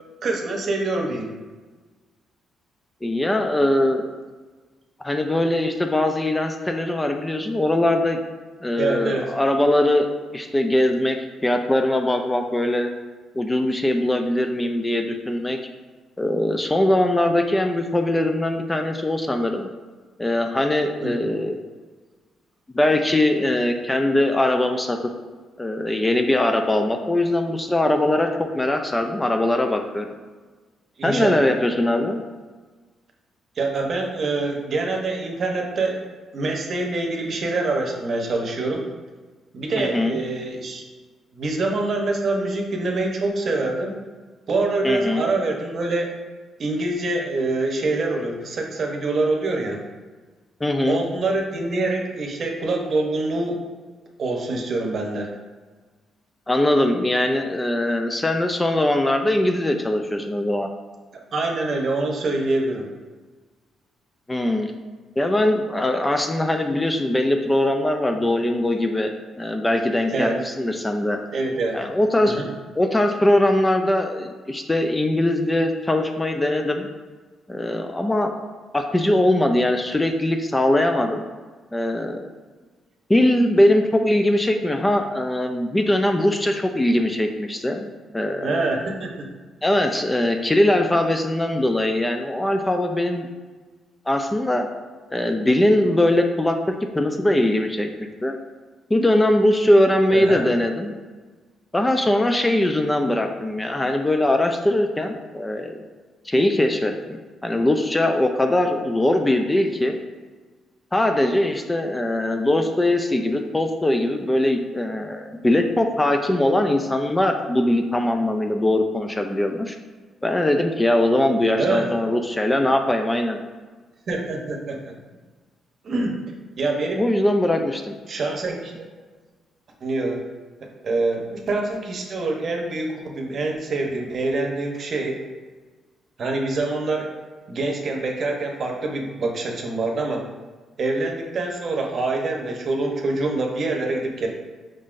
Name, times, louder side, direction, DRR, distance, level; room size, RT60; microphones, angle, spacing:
voice 1, 0.2-1.3 8.8-9.3 21.0-21.4 31.0-31.5 33.6-36.0 36.3-38.8 39.5-40.8 41.3-43.9 44.5-46.1 46.6-49.8 50.9-53.6 54.2-55.3 61.3-62.9 70.1-70.3 71.3-71.9 72.2-72.5 88.4-89.3 100.1-100.4 121.4-121.9 124.1-124.9 125.8-126.2 126.6-127.0 128.1-128.9 129.8-130.2 130.8-135.2 136.2-137.1 137.5-140.3 140.8-144.3, right 2 dB, 50° right, 1 dB, 0.8 m, -25 dB
voice 2, 3.0-4.1 5.0-8.2 8.6-10.1 10.3-11.2 11.4-12.9 13.4-15.6 16.2-19.7 20.2-21.6 22.7-25.0 25.6-28.3 28.5-30.1 31.0-32.2 39.8-40.2 44.8-45.3 50.6-51.0 56.5-60.7 64.3-64.7 65.2-69.1 69.4-71.2 71.7-72.4 72.8-76.9 77.5-78.3 78.7-81.2 81.7-82.2 83.1-87.9 88.1-88.6 89.6-93.3 94.1-94.7 95.1-96.6 97.0-97.9 98.2-98.4 98.9-100.9 101.7-105.8 106.3-110.0 110.9-119.8 120.2-123.4 127.0-127.9, left 1 dB, 15° left, 5 dB, 0.3 m, -21 dB
5.2 x 3.7 x 2.5 m, 1.4 s
cardioid pair, 90°, 0 cm